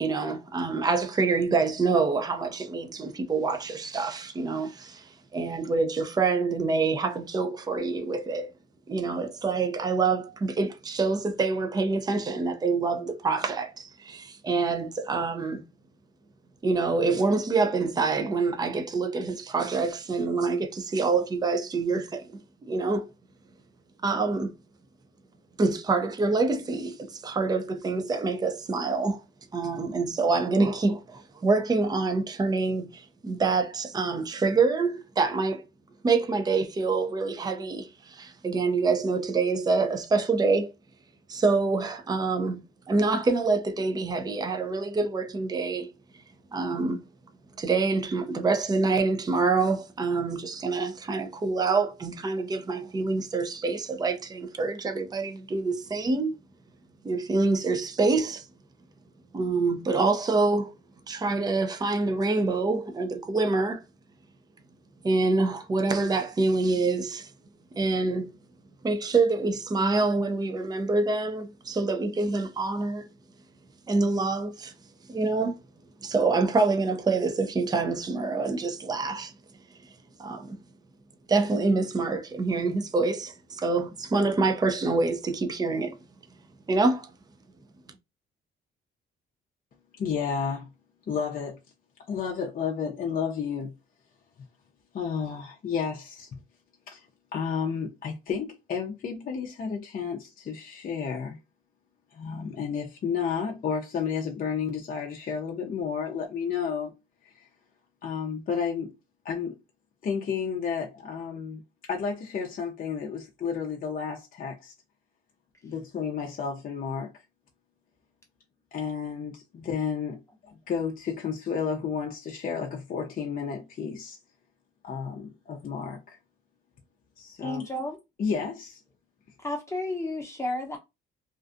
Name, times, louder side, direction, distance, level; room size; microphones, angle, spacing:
voice 1, 0.0-8.5 8.9-15.6 16.6-22.4 22.7-23.1 24.0-24.5 25.6-29.2 29.5-35.6 36.0-40.7 41.3-42.6 42.9-45.9 46.5-47.0 47.6-56.3 57.0-58.5 59.3-60.7 61.1-63.8 65.0-67.3 67.8-68.3 68.8-73.1 73.9-74.7 75.1-75.6 76.0-79.3 80.2-80.6 81.3-85.9 86.7-87.1, right 3 dB, 20° right, 0.5 m, -26 dB
voice 2, 89.9-90.7 91.1-91.6 92.1-93.7 94.9-96.3 96.9-97.1 97.3-101.4 102.1-106.9 107.2-107.5 108.0-108.9 109.2-109.6 110.0-114.7 115.6-117.1 118.7-120.2 120.4-124.2 124.8-126.2 127.2-127.6 128.2-128.8, left 6 dB, 45° left, 0.5 m, -32 dB
voice 3, 127.4-128.0 129.4-130.8, left 1 dB, 15° left, 0.8 m, -32 dB
2.5 x 2.3 x 2.5 m
cardioid pair, 90°, 20 cm